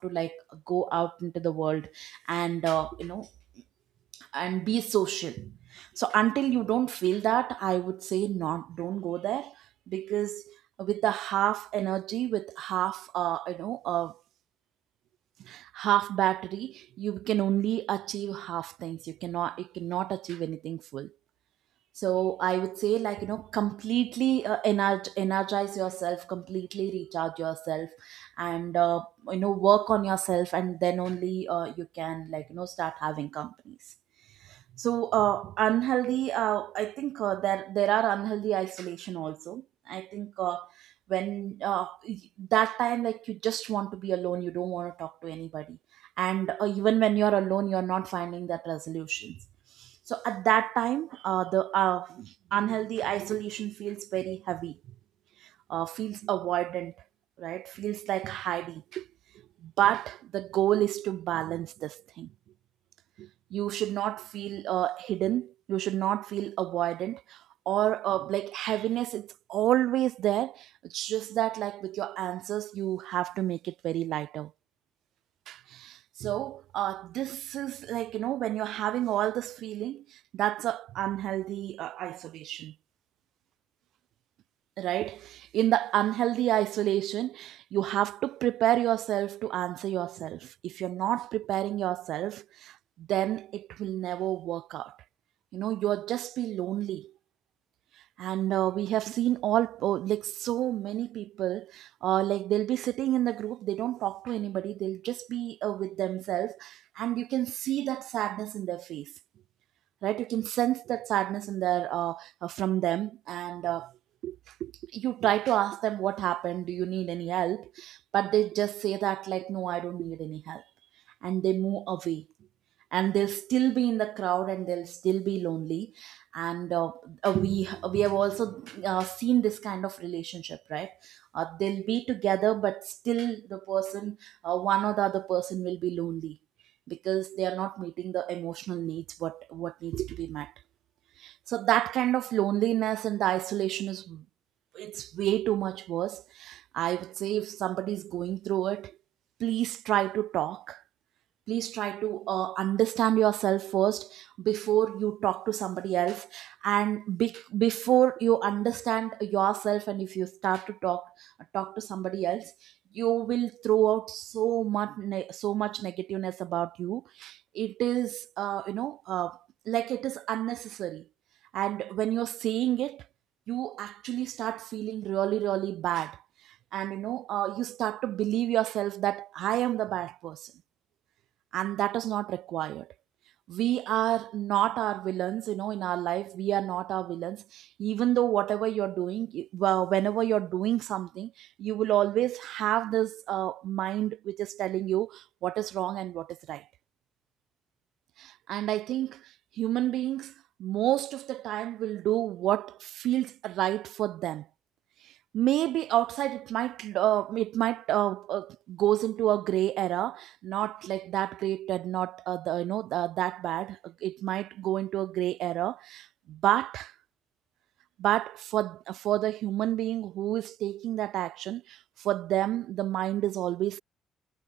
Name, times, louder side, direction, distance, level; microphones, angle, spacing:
voice 1, 0.0-3.3 4.1-9.5 9.9-14.2 15.4-21.1 22.0-33.8 34.5-40.7 41.1-45.8 46.2-49.4 49.8-54.8 55.7-56.9 57.4-59.1 59.6-62.3 63.2-67.4 67.7-74.5 75.5-82.7 84.8-95.0 95.5-97.1 98.2-109.1 110.0-113.9 114.2-120.6 121.2-122.2 122.9-136.4 136.9-140.5 141.2-144.2 144.7-148.9 149.4-150.8 151.5-169.4 169.7-171.0 171.5-173.0 173.5-176.2 176.7-180.5 181.5-182.9 183.5-196.6 198.2-199.2 199.6-200.3 200.6-204.5 205.3-216.9 218.0-223.8, right 13 dB, 85° right, 0.7 m, -29 dB
cardioid pair, 90°, 0 cm